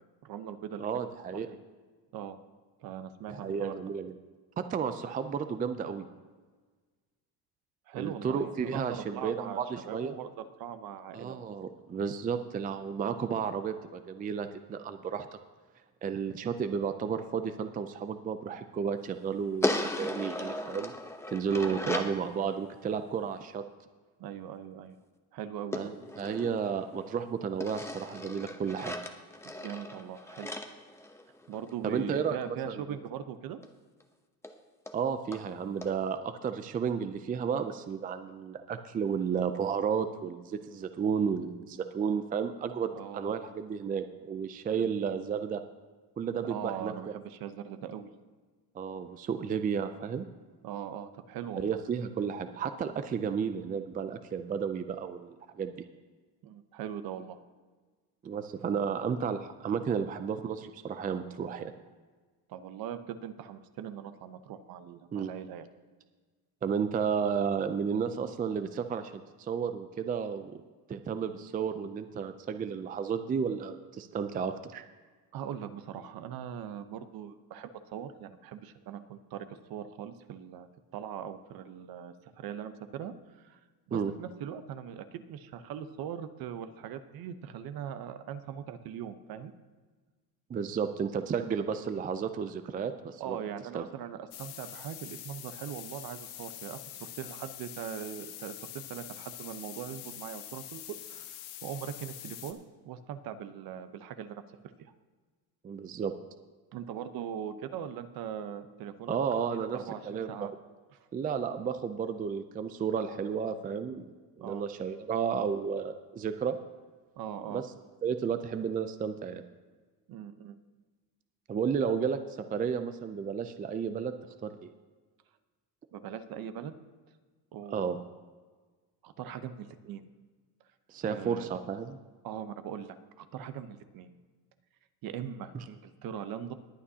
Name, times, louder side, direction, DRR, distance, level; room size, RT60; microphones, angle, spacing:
voice 1, 0.2-0.9 2.1-2.4 2.8-3.7 7.9-11.4 21.7-21.9 24.2-25.0 25.3-25.9 29.4-30.5 31.5-33.6 42.9-43.3 44.7-44.9 46.4-48.1 50.6-51.7 56.4-57.4 62.5-65.6 75.3-83.6 83.9-89.5 93.2-104.4 104.8-104.9 106.7-109.2 109.5-110.5 110.9-111.1 114.4-114.6 117.2-117.6 120.1-120.6 125.9-126.7 127.5-127.9 129.0-130.1 131.1-131.5 132.2-134.1 135.0-136.5, right 9 dB, 60° right, 10 dB, 0.9 m, -41 dB
voice 2, 0.8-1.5 3.3-4.1 4.6-6.1 7.9-10.1 11.1-15.3 16.0-20.9 21.3-23.6 25.8-28.9 31.8-32.8 34.9-45.6 46.2-46.9 48.7-50.3 51.6-55.8 58.2-61.7 65.1-65.3 66.6-70.6 70.9-74.8 83.9-84.1 90.5-93.4 93.7-93.9 105.6-106.1 109.1-109.8 110.0-110.5 111.1-114.1 114.4-116.6 117.5-117.6 118.0-119.4 121.5-124.1 124.4-124.7 127.7-128.0 130.9-132.0 135.5-135.6, right 7 dB, 20° right, 10 dB, 0.4 m, -32 dB
sound 1, 19.6-22.2 25.7-27.1 27.6-31.7 33.6-33.7 34.0-34.1 34.4-34.5 34.9-35.0 35.3-35.4 35.8-35.9, left 1 dB, 5° left, 0.8 m, -36 dB
sound 2, 94.3-102.5, left 12 dB, 75° left, 1.1 m, -45 dB
21.0 x 8.7 x 2.8 m, 1.4 s
cardioid pair, 130°, 40 cm